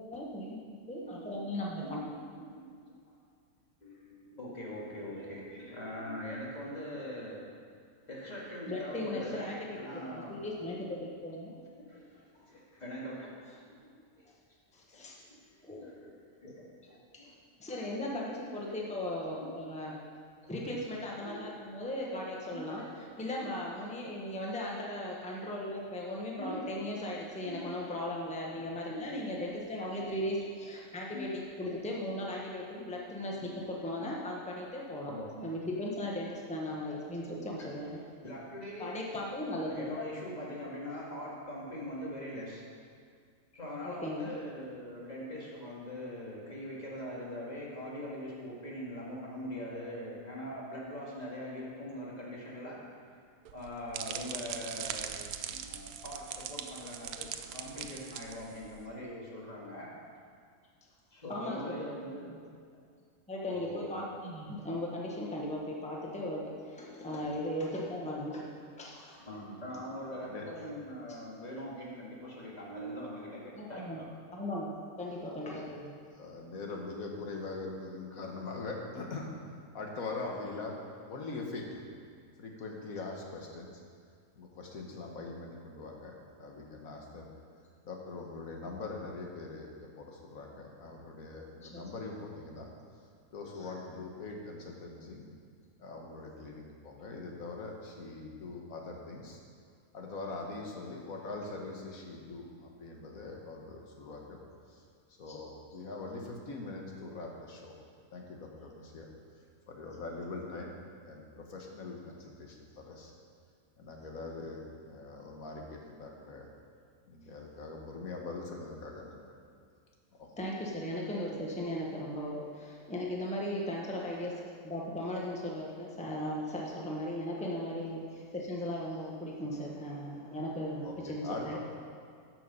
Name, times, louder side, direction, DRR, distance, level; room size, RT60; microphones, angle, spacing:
voice 1, 0.1-2.0 8.7-11.6 14.7-15.2 15.6-15.9 17.1-17.3 17.6-20.0 20.4-31.3 31.6-35.1 35.4-38.0 38.8-40.0 43.8-44.3 61.3-61.7 62.3-62.4 63.3-69.2 73.6-74.0 74.3-74.7 75.0-75.9 91.6-91.8 93.6-93.7 105.3-105.4 120.4-131.6, left 1 dB, 5° left, -3 dB, 1.1 m, -37 dB
voice 2, 1.0-1.4 1.8-2.7 3.8-7.4 8.1-9.4 9.7-10.4 11.8-13.3 13.6-13.7 14.2-14.3 14.9-16.1 16.4-17.3 17.8-17.9 18.7-18.8 19.4-19.5 21.2-21.4 22.5-23.0 25.4-25.5 26.4-26.7 27.5-27.7 28.9-29.1 31.1-31.4 34.0-34.1 35.1-35.3 37.6-38.9 39.6-42.6 43.5-52.8 53.5-59.9 61.1-62.3 63.5-63.9 69.2-74.1 76.6-76.8, equal, 30° left, -5 dB, 2.2 m, -42 dB
sound 1, 53.5-58.8, right 9 dB, 90° right, 1.1 m, -41 dB
voice 3, 76.2-79.3 79.7-80.8 81.1-81.8 82.4-83.7 84.4-87.3 87.8-92.7 93.3-95.3 95.8-99.4 99.9-104.4 104.7-104.8 105.2-107.7 108.1-109.1 109.7-110.7 111.0-113.1 113.8-116.5 117.1-119.2 120.2-120.3 130.8-131.6, left 3 dB, 80° left, 0 dB, 1.6 m, -42 dB
13.5 x 6.1 x 5.4 m, 2.1 s
omnidirectional pair, 1.5 m